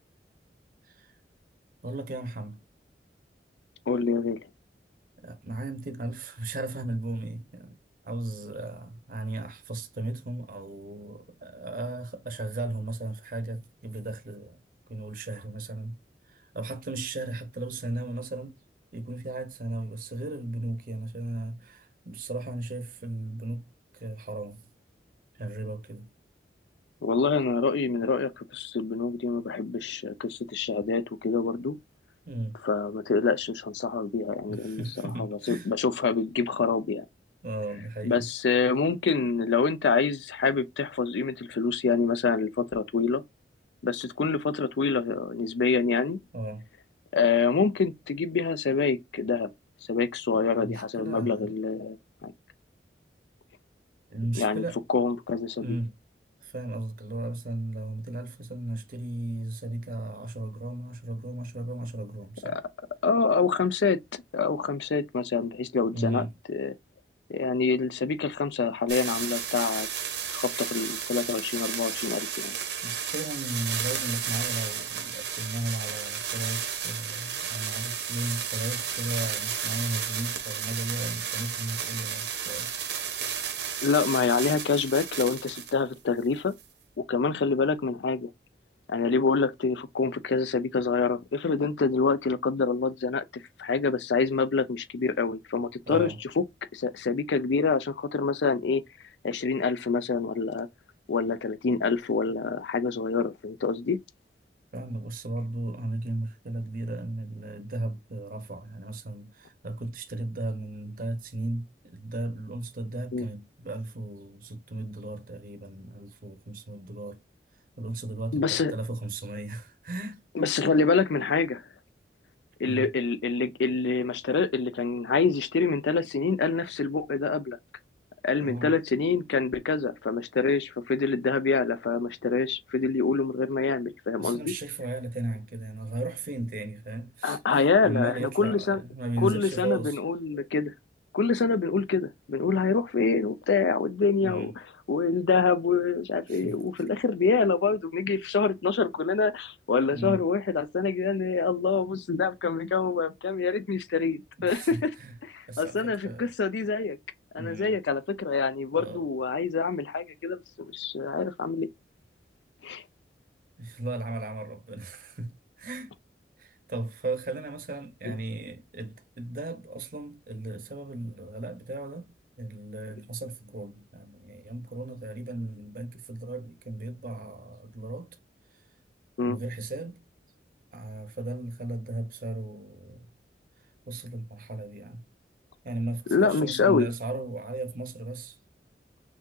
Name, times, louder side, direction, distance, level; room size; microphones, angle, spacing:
voice 1, 1.8-2.6 5.2-7.8 8.0-14.6 14.9-16.0 16.3-18.6 18.9-23.6 23.9-24.6 25.4-26.1 32.3-32.6 34.5-35.7 37.4-38.3 46.3-46.7 50.3-51.5 54.1-54.8 55.6-55.9 56.4-62.6 65.9-66.3 72.8-82.7 95.9-96.2 104.7-117.2 117.8-120.2 122.7-122.9 128.4-128.7 134.2-140.0 144.2-144.5 146.3-147.0 149.9-150.2 154.5-155.1 155.5-156.3 157.4-157.8 158.7-159.0 163.6-165.3 165.6-165.9 166.4-172.1 172.4-178.1 179.2-180.0 180.7-183.1 183.9-185.0 185.6-188.4, right 2 dB, 50° right, 0.7 m, -35 dB
voice 2, 3.9-4.4 27.0-31.8 32.6-34.8 35.2-37.1 38.0-43.2 43.8-46.2 47.1-49.5 49.9-52.0 52.2-52.3 54.4-54.6 54.9-55.7 62.4-62.6 63.0-64.0 64.3-66.7 67.3-69.9 70.3-72.5 83.8-86.5 87.1-88.3 88.9-93.2 93.6-96.4 96.7-98.8 99.2-100.7 101.1-104.0 113.1-113.3 118.3-118.7 120.3-121.6 122.6-127.6 128.2-134.5 137.2-138.8 139.2-140.7 141.1-144.5 144.9-154.9 155.2-157.0 157.3-161.7 162.6-162.8 168.0-168.2 179.2-179.4 186.1-186.9, left 5 dB, 90° left, 0.5 m, -26 dB
sound 1, 68.9-85.7 86.6-86.7, right 8 dB, 85° right, 1.0 m, -33 dB
6.1 x 2.7 x 2.3 m
head